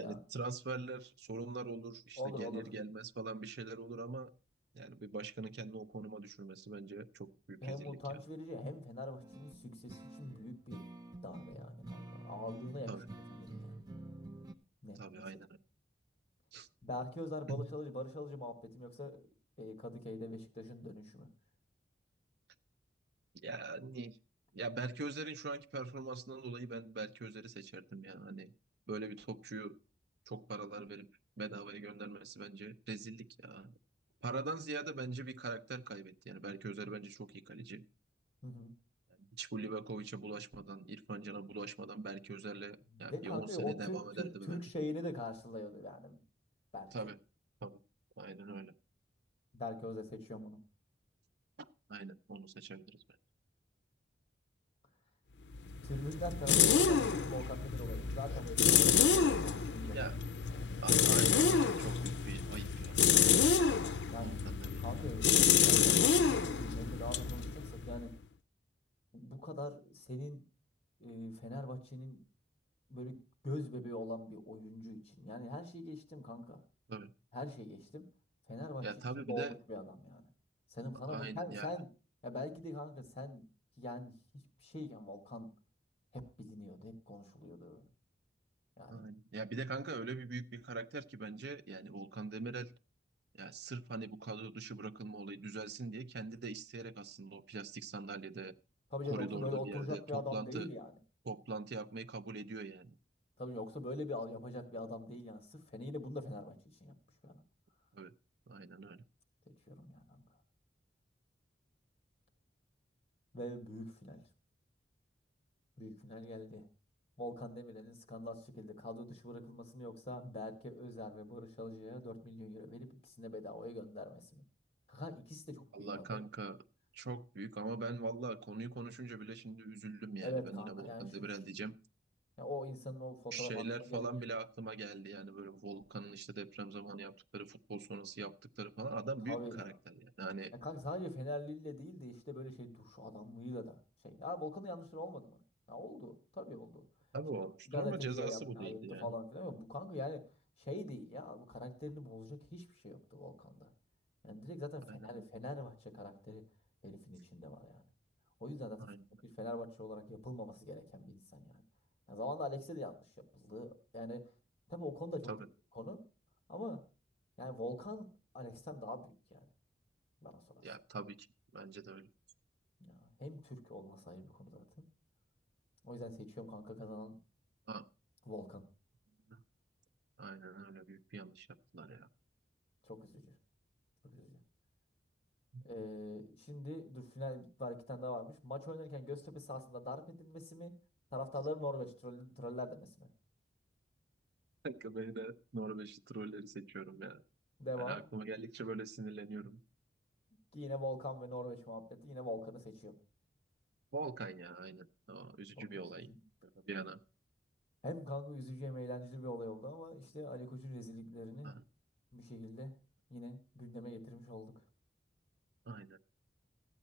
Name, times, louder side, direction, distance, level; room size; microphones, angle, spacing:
voice 1, 0.0-4.3 4.7-8.2 12.9-13.1 14.9-15.6 16.5-16.7 17.5-17.6 23.4-24.2 24.5-28.5 28.9-29.7 30.3-31.1 31.4-33.7 34.2-37.8 39.2-44.6 46.9-47.2 47.6-47.8 48.2-48.7 51.9-53.0 59.8-60.2 60.8-63.1 64.2-64.9 76.9-77.1 78.8-79.5 81.1-81.7 88.9-92.7 93.3-98.5 99.0-100.7 101.2-102.9 107.9-108.1 108.5-109.0 125.7-126.6 126.9-131.8 133.3-140.5 147.1-149.1 154.9-155.2 158.8-159.1 165.3-165.5 170.6-171.2 171.5-172.1 177.7-177.8 179.3-179.4 180.2-181.5 181.7-182.1 185.5-185.7 194.6-197.2 197.8-199.6 203.9-206.1 206.7-207.0 211.4-211.6 215.7-216.0, right 3 dB, 65° right, 0.6 m, -43 dB
voice 2, 2.2-2.7 7.6-10.8 11.2-12.9 13.3-13.8 14.8-15.2 16.8-19.3 19.6-21.3 38.4-38.7 42.9-46.2 46.7-46.9 49.5-50.6 55.8-60.0 60.5-60.9 64.1-64.5 64.8-68.1 69.1-70.4 71.0-72.2 72.9-73.2 73.4-76.6 77.3-78.0 78.5-78.8 79.3-80.3 80.7-81.9 82.2-83.4 83.8-84.2 84.6-85.5 86.1-87.8 88.8-89.1 98.9-101.0 103.4-106.5 106.8-107.0 107.2-107.4 109.7-110.2 113.3-114.2 115.8-116.6 117.2-124.4 124.9-126.2 130.2-131.1 132.4-134.1 139.3-139.7 140.6-143.7 144.0-145.4 145.7-146.8 147.7-150.2 150.6-153.7 154.2-156.4 156.8-157.8 158.4-158.9 159.4-161.6 162.1-164.3 164.7-165.3 165.7-166.0 166.5-166.8 167.4-169.4 170.2-170.6 172.8-174.6 175.8-177.1 178.3-178.6 182.9-183.3 184.1-184.4 185.6-190.7 191.1-193.1 197.6-198.0 200.5-202.9 205.6-205.8 207.8-211.6 212.1-212.7 213.1-214.5, left 1 dB, 35° left, 1.8 m, -44 dB
sound 1, 9.2-14.5, right 2 dB, 25° right, 0.7 m, -50 dB
Impact wrench in the open air, 55.5-68.2, left 7 dB, 75° left, 0.5 m, -29 dB
13.5 x 9.0 x 4.2 m
head